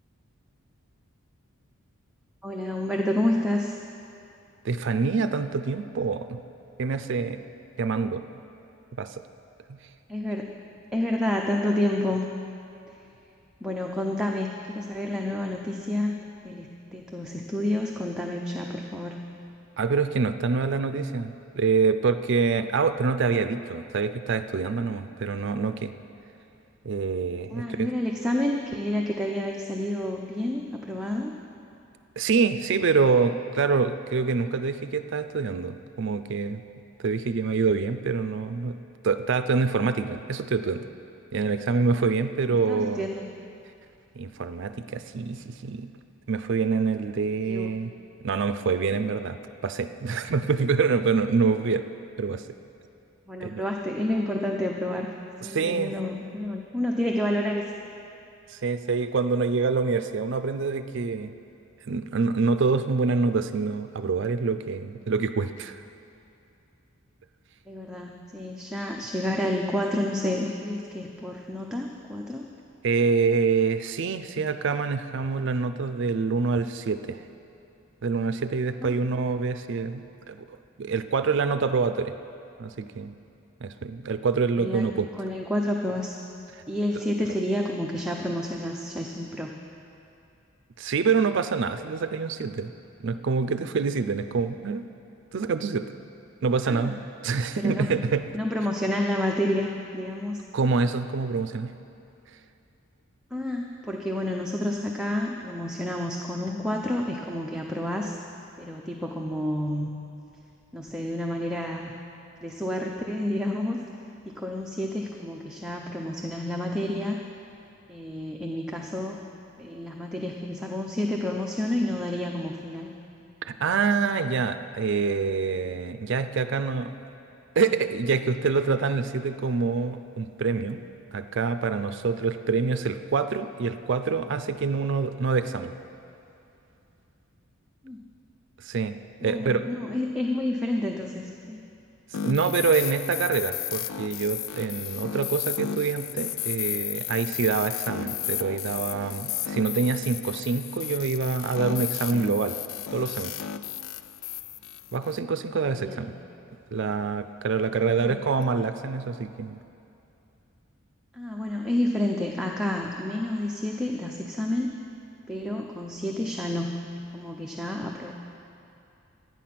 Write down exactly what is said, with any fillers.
Hola Humberto, ¿cómo estás? Estefanía, tanto tiempo. ¿Qué me hace llamando? ¿Qué pasa? Es ver- es verdad, tanto tiempo. Bueno, contame, quiero saber la nueva noticia del- de tus estudios. Contame ya, por favor. Ah, pero es que no está nueva la noticia. Eh, porque. Ah, pero no te había dicho. Sabía que estaba estudiando nomás, pero no, no qué. Eh, Ah, ¿no estoy... era el examen que era que te había salido bien, aprobado? Sí, sí, pero claro, creo que nunca te dije que estaba estudiando. Como que te dije que me ha ido bien, pero no, no- t- Estaba estudiando informática. Eso estoy estudiando. Y en el examen me fue bien, ¿Qué estabas pero. estudiando? Informática, sí, sí, sí. Me fue bien en el ¿Qué hubo? de... No, no me fue bien en verdad. Pasé. Pero, no, pero no, no me fue bien, pero pasé. Bueno, Eh, probaste, es lo importante de probar. Siempre sí, uno, uno, uno tiene que valorar eso. sí, sí. Ahí cuando uno llega a la universidad uno aprende de que no, no- no todo son buenas notas, sino aprobar es lo que, lo que cuenta. Es verdad, sí, ya llegar al cuatro, no sé, ¿ustedes qué es por nota? ¿Cuatro? Eh, sí, sí, acá manejamos las notas del uno al siete. Del uno al siete y después hay Ah, uno ve si es- el cuatro es la nota probatoria. Así que eso. El cuatro es lo que uno genial, con punta. el cuatro aprobás. Y el siete sería como que ya promocionás, ya es un pro. Sí, pero no pasa nada si te sacas un siete. No es como que te feliciten, es como, eh, te sacas tu siete. No pasa Ah, nada. pero no, no promocionás la materia, digamos. ¿Cómo eso? ¿Cómo promocionar? Ah, porque bueno, nosotros acá promocionamos con un cuatro, es como que aprobás, pero tipo como, no sé, de una manera de suerte, digamos, y con un siete es como que ya promocionás la materia. Eh, en mi caso, en las materias que saco un siete promociono y no daría como final. Ah, ya. Eh, ya es que acá no. Ya es que usted lo tratan el siete como un premio. Acá para nosotros el premio es el cuatro y el cuatro hace que uno no dé examen. Sí, eh, Claro, pero no, es, es muy diferente entonces, sí. no, pero en esta carrera, porque yo en otra cosa que estudiante, eh, ahí sí daba examen, pero ahí daba, si no tenía cinco cinco yo iba a dar un examen global todos los semestres. Bajo cinco cinco daba ese examen. Bien. La, cara- la carrera de ahora es Ah, como más laxa en eso, así que... ah, bueno, es diferente. Acá menos de siete das examen, pero con siete ya no, como que ya aprobó.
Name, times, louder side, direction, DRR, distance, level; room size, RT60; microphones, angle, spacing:
voice 1, 2.4-3.8 10.1-10.6 10.9-12.3 12.9-13.0 13.6-19.2 27.5-31.3 42.4-43.3 47.5-47.7 53.3-55.1 55.4-57.6 67.7-72.5 78.8-78.9 84.6-86.1 86.7-89.5 96.6-96.9 97.6-98.0 98.3-100.4 103.3-108.1 108.6-109.9 110.7-111.9 112.4-113.8 114.3-117.2 117.9-119.2 119.6-123.0 137.8-138.0 139.2-141.7 155.8-156.0 157.8-158.2 161.1-164.7 165.3-166.8 167.1-168.1, left 1 dB, 5° right, -1 dB, 0.5 m, -29 dB
voice 2, 4.6-6.4 6.8-7.4 7.8-8.2 9.0-9.2 9.7-9.8 19.8-25.9 26.8-27.9 32.2-36.6 37.0-38.8 39.0-40.8 41.3-43.0 44.2-45.9 46.3-47.9 48.2-49.4 49.6-51.8 52.2-52.4 53.4-53.6 55.5-55.9 58.5-61.3 61.9-65.8 72.8-77.2 78.0-80.0 80.3-80.4 80.8-82.1 82.6-83.1 83.6-85.1 90.8-92.7 93.0-94.9 95.3-95.9 96.4-97.0 97.2-98.3 100.5-101.7 123.4-126.9 127.6-130.8 131.1-135.7 138.6-139.0 139.2-139.6 142.1-152.6 152.9-153.3 154.9-156.1 156.7-159.6, right 5 dB, 60° right, 10 dB, 0.4 m, -26 dB
sound 1, 142.1-155.2, left 10 dB, 70° left, 0.3 m, -33 dB
12.5 x 9.2 x 5.9 m, 2.7 s
head